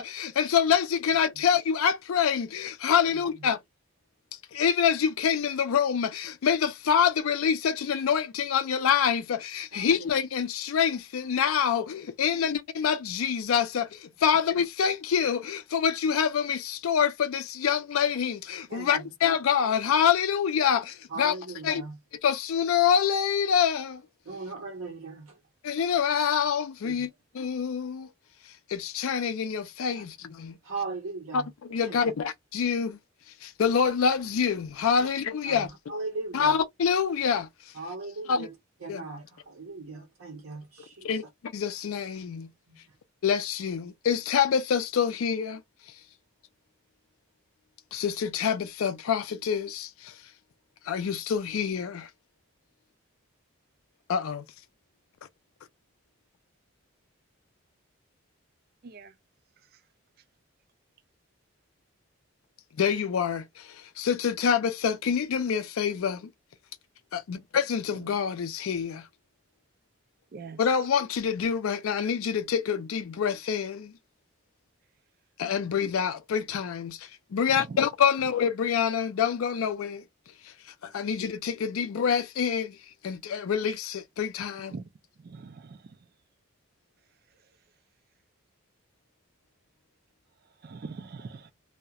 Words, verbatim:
And so, Lacey, can I tell you, I pray, hallelujah, even as you came in the room, may the Father release such an anointing on your life, healing and strength now, in the name of Jesus. Father, we thank you for what you have restored for this young lady right now, God. Hallelujah. God, thank you, because sooner or later, sooner or later, turning around for you. It's turning in your faith. Hallelujah. Hallelujah. God bless you. The Lord loves you. Hallelujah. Hallelujah. Hallelujah. Hallelujah. Hallelujah. Hallelujah. Thank you, Jesus. In Jesus' name. Bless you. Is Tabitha still here? Sister Tabitha, prophetess, are you still here? Uh-oh. Here. There you are. Sister Tabitha, can you do me a favor? Uh, the presence of God is here. Yes. What I want you to do right now, I need you to take a deep breath in and breathe out three times. Brianna, don't go nowhere, Brianna. Don't go nowhere. I need you to take a deep breath in and uh, release it three times.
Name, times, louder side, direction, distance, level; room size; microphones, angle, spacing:
voice 1, 0.0-3.6 4.5-21.3 21.6-21.8 22.2-24.0 25.6-27.1 27.3-28.1 28.7-30.6 31.3-31.4 31.7-33.0 33.4-35.7 36.3-37.5 38.3-38.5 38.9-39.0 41.0-41.2 41.5-42.5 43.2-45.6 47.9-50.2 50.9-52.1 54.1-54.4 62.8-66.3 67.1-69.1 70.6-73.9 75.4-80.0 80.4-80.5 80.8-82.8 83.0-84.7, left 7 dB, 80° left, 0.4 m, -26 dB
voice 2, 9.7-10.1 12.3-12.5 18.7-19.1 21.1-22.0 24.3-25.4 26.8-27.1 29.9-30.1 30.6-31.5 31.8-32.1 35.0-35.1 35.4-36.6 37.7-38.5 38.8-41.2 42.7-42.8, right 3 dB, 75° right, 0.7 m, -38 dB
voice 3, 58.8-59.1 67.9-68.1 70.3-70.6 77.5-77.8 84.7-84.8 85.2-86.0 90.6-91.5, right 4 dB, 45° right, 0.3 m, -42 dB
2.3 x 2.1 x 2.7 m
head